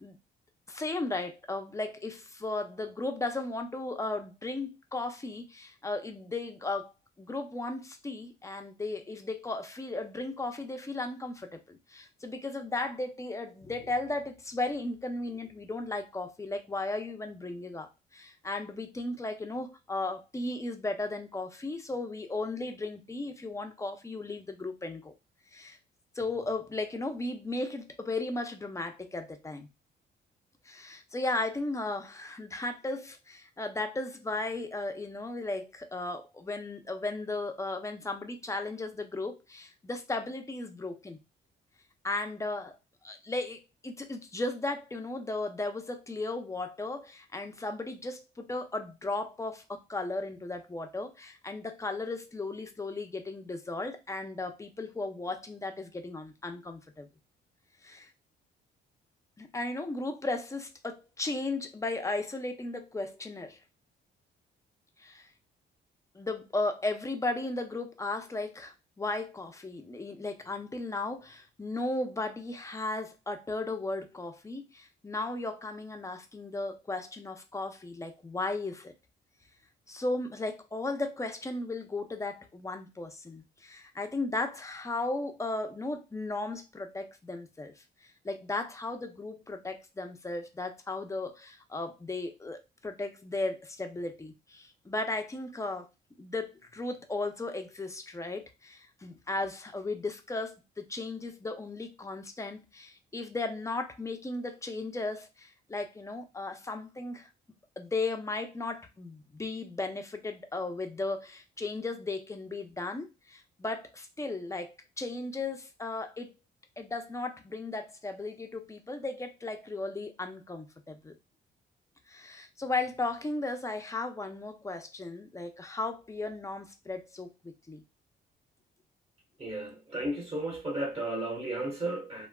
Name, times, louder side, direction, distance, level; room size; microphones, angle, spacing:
voice 1, 0.7-6.9 7.2-25.1 25.5-25.8 26.1-29.7 30.7-41.2 42.0-42.8 43.0-57.1 57.8-58.1 59.4-63.6 65.0-65.3 66.1-78.9 79.9-95.9 96.2-107.3 107.8-116.3 116.8-121.2 122.1-127.8, left 2 dB, 15° left, 0.6 m, -36 dB
voice 2, 129.4-132.3, right 1 dB, 30° right, 1.3 m, -34 dB
3.5 x 2.2 x 2.2 m
cardioid pair, 90°, 20 cm